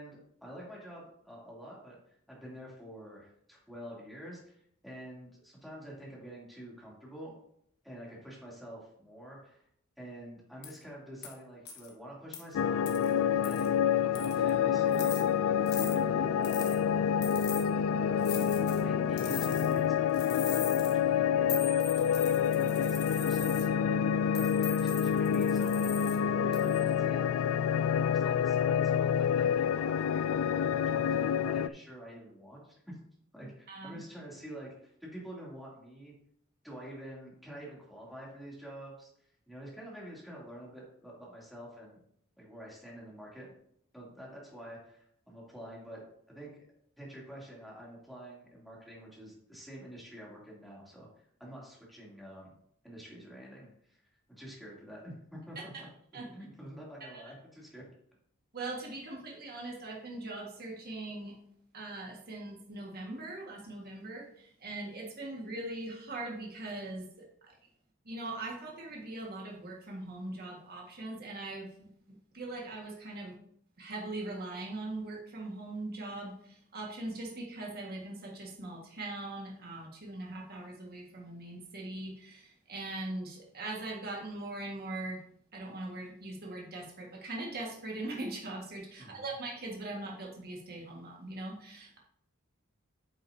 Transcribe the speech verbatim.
And I like my job a, a lot, but I've been there for twelve years. And sometimes I think I'm getting too comfortable and I can push myself more. And I'm just kind of deciding, like, do I want to push myself? Like, I'm just trying to see, like, do people even want me? Do I even, can I even qualify for these jobs? You know, it's kind of maybe just kind of learn a bit about, about myself and like where I stand in the market. So that, that's why I'm applying. But I think to answer your question, I, I'm applying in marketing, which is the same industry I work in now. So I'm not switching um, industries or anything. I'm too scared for that. I'm not gonna lie, I'm too scared. Well, to be completely honest, I've been job searching uh, since November, last November, and it's been really hard because, you know, I thought there would be a lot of work from home job options, and I feel like I was kind of heavily relying on work from home job options just because I live in such a small town, uh, two and a half hours away from a main city. And as I've gotten more and more, I don't want to word, use the word desperate, but kind of desperate in my job search. I love my kids, but I'm not built to be a stay-at-home mom, you know?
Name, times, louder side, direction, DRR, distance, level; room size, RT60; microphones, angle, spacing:
voice 1, 0.0-4.6 4.8-7.3 7.8-9.6 10.0-13.8 14.1-15.3 15.8-17.1 17.8-25.9 26.3-32.9 33.3-36.1 36.6-39.1 39.5-42.0 42.4-43.5 43.9-46.5 47.0-51.1 51.4-52.5 52.8-54.0 54.4-55.7 56.1-57.9 89.0-89.2, right 1 dB, ahead, -5 dB, 2.9 m, -47 dB
sound 1, 10.6-10.8 11.2-11.3 11.6-11.9 12.3-12.4 12.9-13.1 13.4-13.7 14.1-14.5 14.9-15.2 15.7-16.0 16.4-16.8 17.2-17.6 18.2-18.8 19.2-19.8 20.1-20.9 21.5-23.7 24.3-26.2 26.5-26.9, left 8 dB, 50° left, 1.4 m, -41 dB
sound 2, 12.5-31.7, left 8 dB, 70° left, 0.3 m, -28 dB
voice 2, 33.7-34.0 55.5-55.8 56.1-56.3 57.0-57.3 58.5-61.4 61.7-67.7 68.0-71.9 72.3-73.4 73.8-85.2 85.5-92.0, right 2 dB, 45° right, -1 dB, 1.8 m, -41 dB
9.1 x 7.8 x 2.8 m, 0.68 s
head